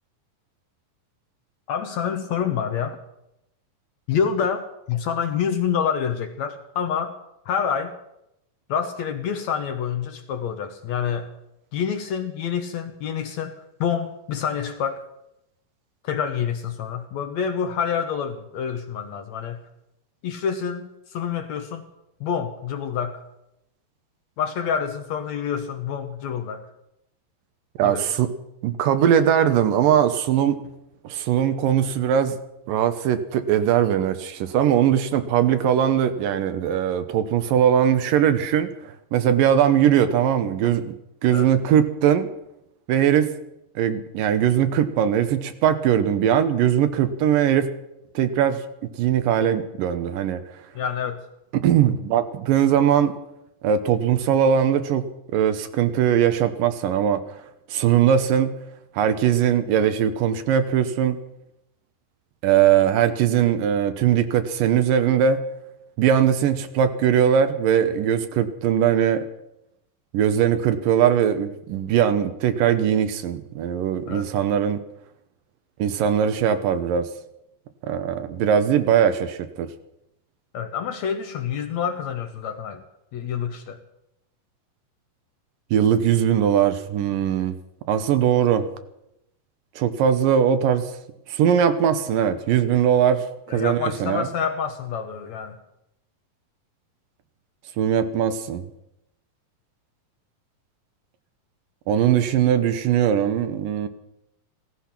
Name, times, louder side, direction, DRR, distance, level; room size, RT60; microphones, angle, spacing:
voice 1, 1.7-3.0 4.1-7.1 7.5-7.9 8.7-11.3 11.7-13.5 13.8-15.0 16.0-19.6 20.2-21.8 22.2-23.2 24.4-26.7 27.8-28.1 41.3-41.5 50.8-51.2 74.1-74.3 80.5-82.8 83.1-83.8 93.5-95.6, left 7 dB, 65° left, 7 dB, 2.0 m, -27 dB
voice 2, 27.8-28.3 28.6-30.6 31.0-32.4 32.7-38.7 39.1-40.9 41.2-42.3 42.9-43.3 43.8-47.7 48.2-48.6 49.0-50.4 51.5-53.1 53.6-55.1 55.3-57.2 57.7-58.5 58.9-61.2 62.4-65.4 66.0-69.3 70.1-74.8 75.8-77.1 77.8-79.7 85.7-87.6 87.9-88.7 89.8-90.8 91.3-94.3 97.8-98.7 101.9-103.9, right 9 dB, 80° right, 10 dB, 2.6 m, -20 dB
17.0 x 14.5 x 6.0 m, 0.84 s
omnidirectional pair, 4.0 m